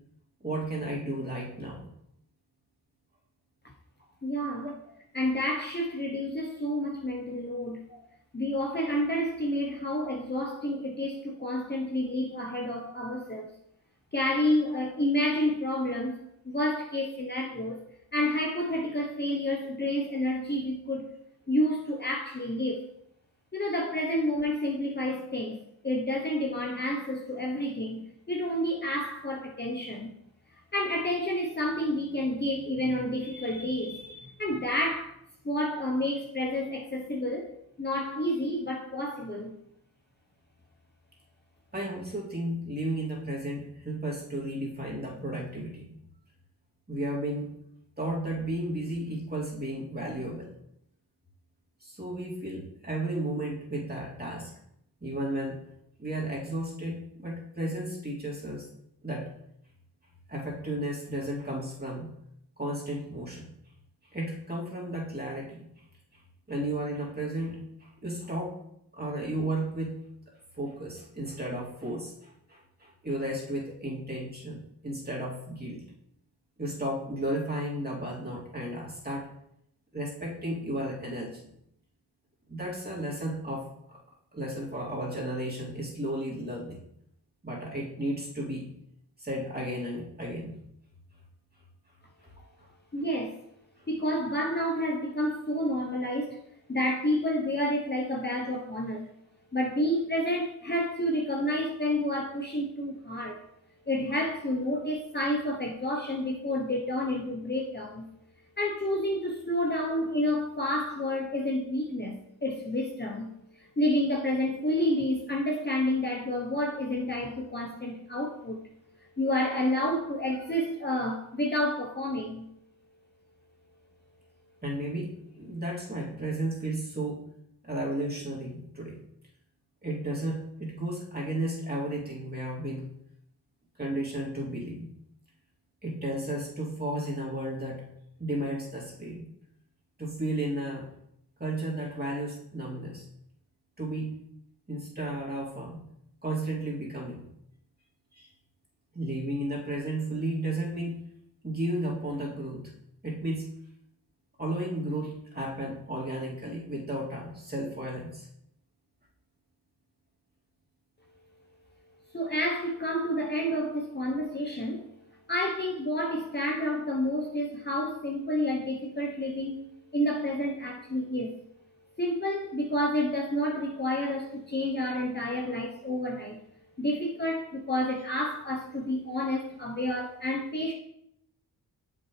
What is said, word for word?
What can I do right now? Yeah, and that shift reduces so much mental load. We often underestimate how exhausting it is to constantly live ahead of ourselves, carrying uh, imagined problems, worst case scenarios, and hypothetical failures drains energy we could use to actually live. You know, the present moment simplifies things. It doesn't demand answers to everything, it only asks for attention. And attention is something we can give even on difficult days. And that spot uh, makes presence accessible, not easy, but possible. I also think living in the present helps us to redefine the productivity. We have been taught that being busy equals being valuable. So we fill every moment with a task, even when we are exhausted. But presence teaches us that effectiveness doesn't come from constant motion. It comes from the clarity. When you are in a present, you stop or you work with focus instead of force. You rest with intention instead of guilt. You stop glorifying the burnout and uh, start respecting your energy. That's a lesson of lesson for our generation is slowly learning, but it needs to be said again and again. Yes, because burnout has become so normalized that people wear it like a badge of honor. But being present helps you recognize when you are pushing too hard. It helps you notice signs of exhaustion before they turn into breakdowns. And choosing to slow down in a fast world isn't weakness, it's wisdom. Living the present fully means understanding that your worth isn't tied to constant output. You are allowed to exist uh, without performing. And maybe that's why presence feels so revolutionary today. It doesn't it goes against everything we have been conditioned to believe. It tells us to pause in a world that demands the speed, to feel in a culture that values numbness, to be instead of uh, constantly becoming. Living in the present fully doesn't mean giving up on the growth. It means allowing growth to happen organically without uh, self-violence. So, as we come to the end of this conversation, I think what stands out the most is how simple yet difficult living in the present actually is. Simple because it does not require us to change our entire lives overnight. Difficult because it asks us to be honest, aware, and patient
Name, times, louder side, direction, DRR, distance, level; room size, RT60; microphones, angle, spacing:
voice 1, 0.4-1.9 4.6-4.7 7.9-8.0 41.7-45.9 46.9-47.5 48.0-50.5 51.8-54.5 55.0-55.6 56.0-58.7 59.0-59.3 60.3-62.1 62.6-63.4 64.1-65.6 66.5-68.5 68.9-69.9 70.5-75.8 76.6-79.3 79.9-81.4 82.5-84.0 84.3-86.8 87.4-88.7 89.2-90.6 119.6-119.7 124.6-127.2 127.6-129.0 129.8-132.8 133.8-134.9 135.8-137.9 138.2-139.2 140.0-140.9 141.4-143.1 143.8-144.1 144.7-145.8 146.2-147.3 148.1-148.3 148.9-151.0 151.4-152.6 153.0-153.5 154.4-158.3, right 1 dB, 25° right, -4 dB, 3.0 m, -33 dB
voice 2, 4.2-4.7 5.1-7.8 8.3-13.5 14.1-16.2 16.4-17.8 18.1-21.1 21.5-22.8 23.5-30.1 30.7-35.1 35.4-37.5 37.8-39.5 92.9-93.4 93.9-96.4 96.7-99.1 99.5-103.4 103.9-108.1 108.6-113.3 113.6-118.6 119.2-122.5 162.1-164.9 165.3-169.6 169.9-171.3 172.0-176.4 176.8-180.7, left 1 dB, 25° left, -1 dB, 1.1 m, -29 dB
7.2 x 5.9 x 3.4 m, 0.75 s
cardioid pair, 50°, 40 cm